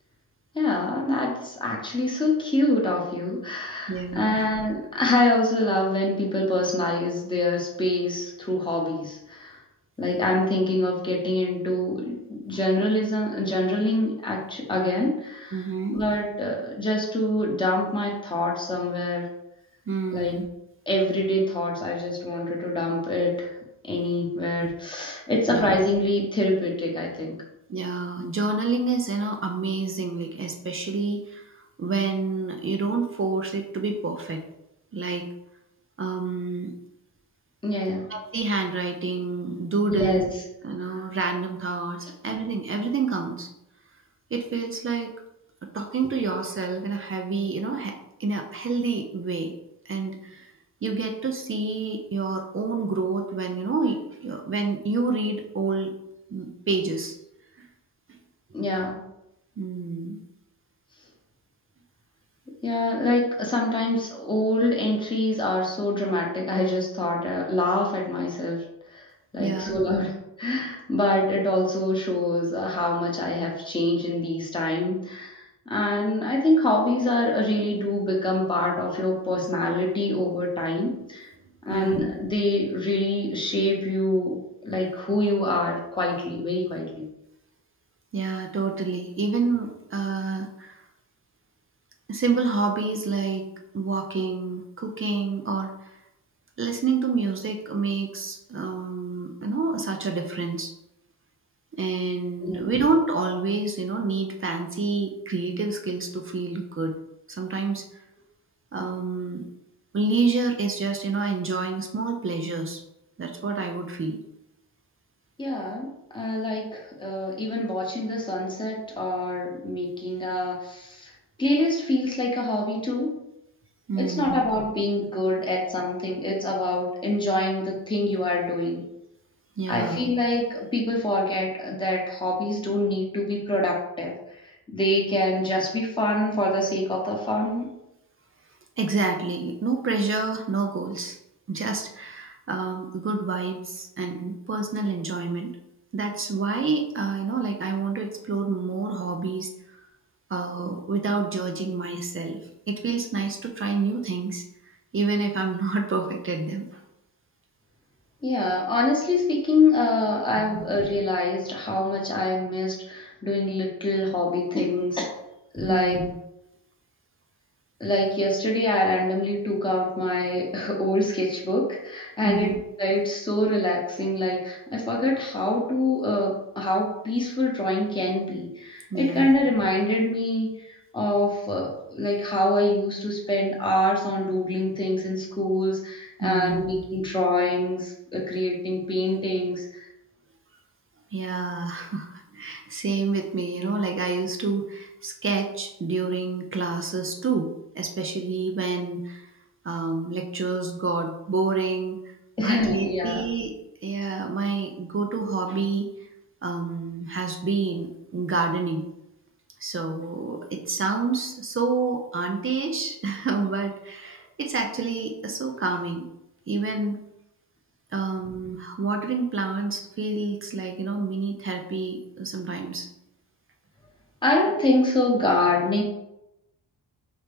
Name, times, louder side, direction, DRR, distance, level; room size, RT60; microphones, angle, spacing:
voice 1, 0.5-9.6 10.0-15.6 15.9-19.2 20.1-20.3 20.9-23.6 23.9-27.3 37.6-38.1 39.9-40.2 40.9-41.0 58.5-59.0 62.6-68.6 68.9-69.1 69.3-70.1 70.4-81.3 81.6-84.4 84.6-87.1 102.4-102.7 115.4-121.1 121.4-123.1 124.0-128.8 129.7-134.4 134.7-137.7 158.2-165.2 165.5-166.0 167.8-172.5 172.8-189.9 202.4-203.2 224.2-225.8, left 1 dB, 10° left, -2 dB, 0.9 m, -25 dB
voice 2, 3.9-4.5 15.5-16.0 19.9-20.4 24.6-24.7 25.5-25.7 27.7-34.4 34.9-35.3 36.0-36.7 38.1-40.3 40.6-43.5 44.3-45.1 45.7-47.9 48.2-49.5 49.9-50.5 50.8-55.9 56.3-57.2 57.6-57.7 59.6-60.2 69.4-69.8 77.2-77.4 81.7-82.0 88.1-90.8 92.1-93.4 93.7-96.0 96.6-100.7 101.7-106.9 107.3-107.8 108.7-109.5 109.9-112.8 113.2-114.2 123.9-124.4 129.6-130.1 138.8-141.2 141.5-145.5 145.9-149.5 150.3-152.4 152.7-156.8 160.3-160.6 165.7-166.1 172.2-172.6 178.9-179.3 186.2-186.6 191.1-197.5 197.7-199.3 199.6-202.0 202.4-203.5 203.8-205.9 206.4-208.8 209.6-216.1 216.5-217.0 217.9-222.9, right 4 dB, 30° right, 4 dB, 0.4 m, -28 dB
4.4 x 2.8 x 3.4 m, 0.86 s
wide cardioid pair, 135°, 42 cm